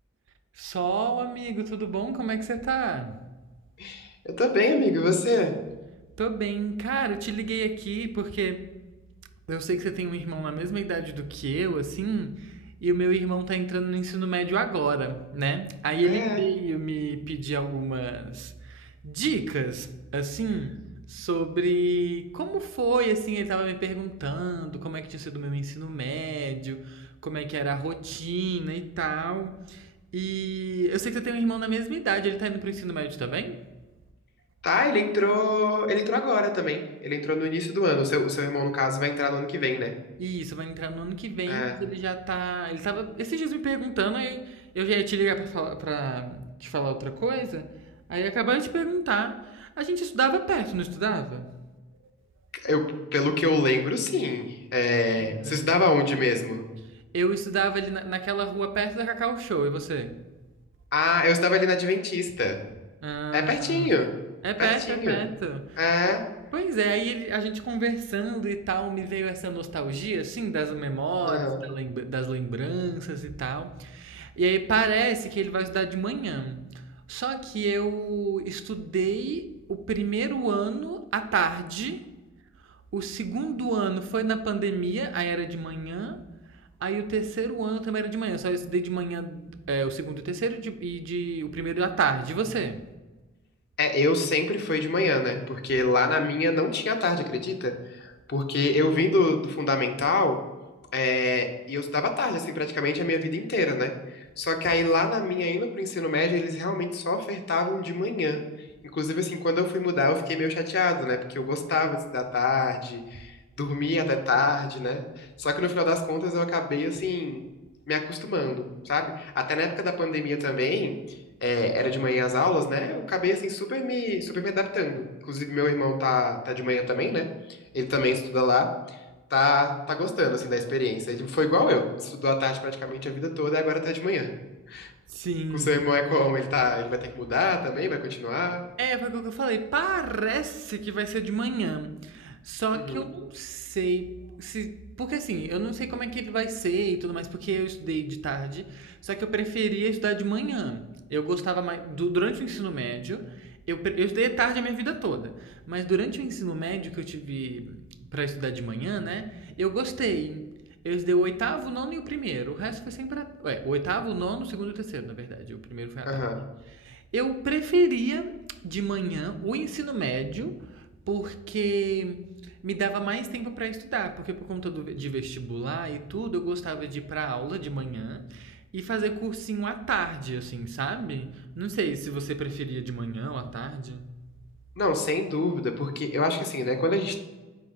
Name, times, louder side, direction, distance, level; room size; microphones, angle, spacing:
voice 1, 0.6-3.2 6.2-8.7 9.5-20.8 21.1-33.6 40.2-47.7 48.1-51.5 55.2-55.8 57.1-60.2 63.0-63.9 64.4-65.8 66.1-66.2 66.5-76.7 77.1-82.0 82.9-86.2 86.8-92.9 135.1-135.7 138.8-160.4 160.8-166.2 166.8-168.4 168.6-172.2 172.6-184.1, right 4 dB, 70° right, 0.4 m, -29 dB
voice 2, 3.8-5.5 16.0-16.4 34.6-39.9 41.5-41.8 52.6-52.8 53.1-56.6 60.9-62.6 63.3-64.1 64.6-65.2 65.8-66.2 71.2-71.6 93.8-97.7 98.0-100.4 100.9-108.4 108.9-117.4 117.9-120.9 121.4-127.3 127.7-129.0 129.3-134.3 134.7-134.9 135.5-138.6 142.7-143.0 166.0-166.4 184.8-187.2, left 2 dB, 55° left, 0.7 m, -25 dB
4.9 x 3.8 x 5.1 m
head